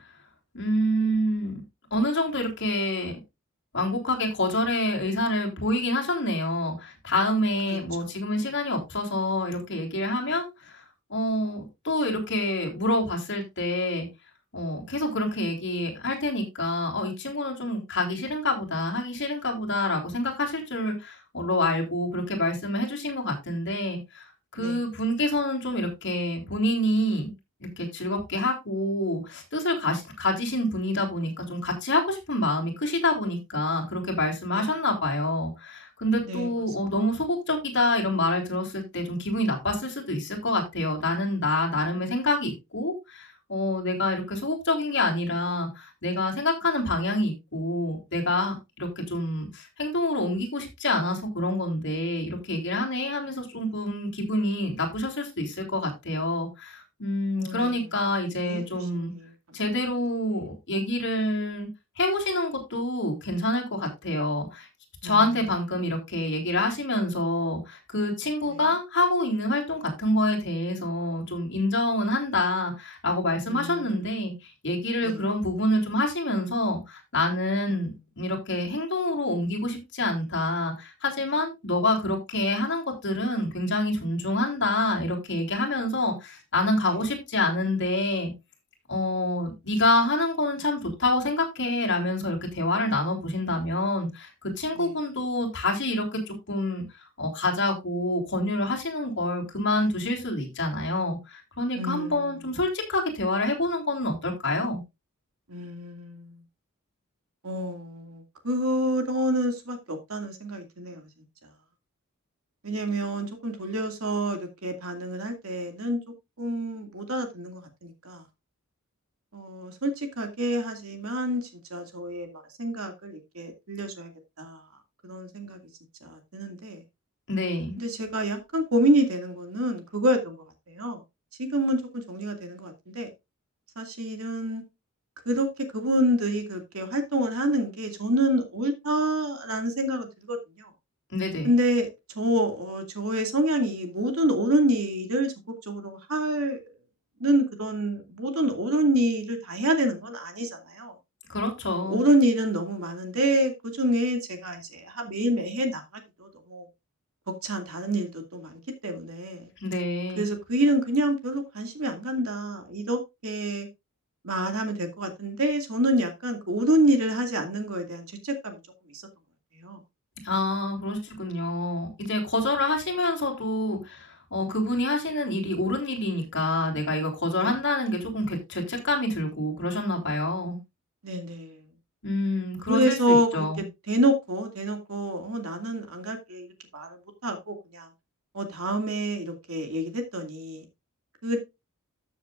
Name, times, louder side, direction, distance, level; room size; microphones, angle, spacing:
voice 1, 0.5-1.6 1.9-3.1 3.7-10.8 11.1-14.1 14.5-24.2 24.5-27.3 27.6-59.1 59.5-61.7 62.0-64.7 65.0-88.3 88.9-96.8 97.2-104.8 127.3-127.8 141.1-141.5 151.3-152.0 159.6-160.3 170.2-180.6 182.0-183.6, left 1 dB, 55° left, 3.5 m, -27 dB
voice 2, 7.7-8.1 24.6-24.8 34.5-34.7 36.2-36.5 36.8-36.9 57.4-57.8 58.3-59.6 65.0-65.3 68.5-68.6 73.5-74.0 75.0-75.2 77.7-77.9 86.9-87.0 94.8-94.9 101.7-102.3 105.5-106.4 107.4-111.0 112.6-116.0 116.4-118.2 119.3-124.1 124.4-124.6 125.0-125.6 126.0-126.8 127.8-131.0 131.4-133.1 133.8-134.6 135.3-135.5 135.7-140.7 141.4-141.9 142.1-145.3 145.7-146.6 147.2-150.9 151.8-156.7 157.3-159.5 160.2-163.7 164.2-168.6 168.9-169.0 169.5-169.8 177.4-177.5 181.0-181.6 182.7-186.5 186.7-187.9 188.3-190.6 191.2-191.4, right 1 dB, 80° right, 2.4 m, -27 dB
13.5 x 7.1 x 2.5 m
head